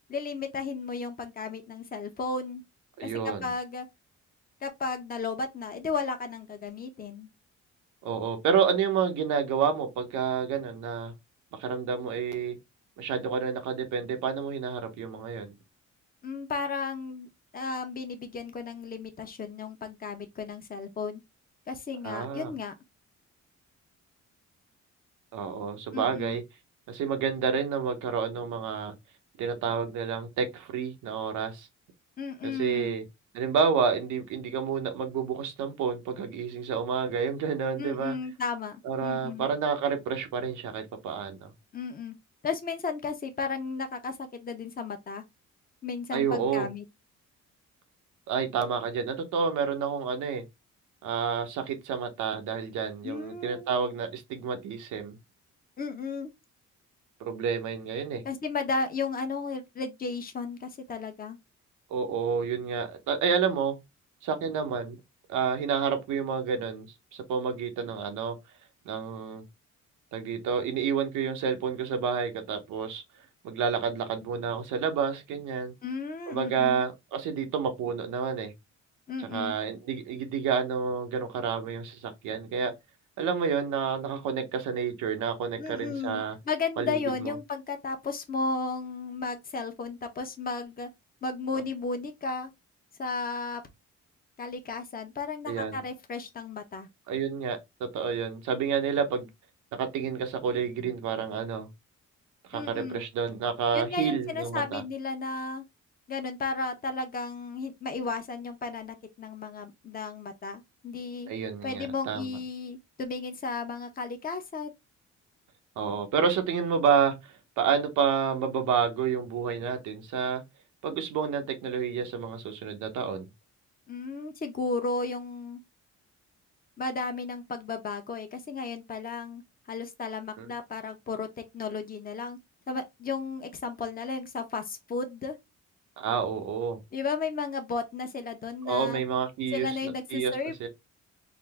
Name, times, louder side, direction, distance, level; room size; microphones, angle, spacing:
voice 1, 0.1-2.6 3.0-3.9 4.6-7.3 16.2-17.3 17.5-21.2 21.7-22.7 25.9-26.4 32.2-33.0 37.8-39.5 41.7-42.1 42.4-45.2 45.8-46.8 53.0-53.7 55.8-56.3 58.2-61.4 75.8-76.8 79.1-79.5 85.6-90.9 91.2-92.5 93.0-93.6 94.4-96.9 102.5-103.0 103.7-105.6 106.1-111.3 111.6-114.7 123.9-125.6 126.8-129.4 129.7-132.4 132.7-135.3 136.9-139.0 139.5-140.5, left 4 dB, 30° left, 0.8 m, -34 dB
voice 2, 3.0-3.5 8.0-11.1 11.6-12.6 13.0-15.5 22.0-22.5 25.3-26.4 26.9-28.9 29.4-31.7 32.4-33.0 33.3-38.2 38.8-41.5 46.1-46.7 48.3-50.4 51.0-55.2 57.2-58.2 61.9-63.7 64.2-65.0 65.3-66.9 67.1-68.4 68.8-69.4 70.1-73.0 73.4-75.7 76.3-78.5 79.2-82.7 83.2-86.4 86.8-87.3 95.5-95.8 97.1-99.3 99.7-101.7 102.5-104.8 111.3-112.3 115.8-120.4 120.8-123.3 130.4-130.5 136.0-136.8 138.7-140.3 140.6-140.7, right 6 dB, 85° right, 0.9 m, -29 dB
3.7 x 2.0 x 3.4 m
cardioid pair, 90°, 30 cm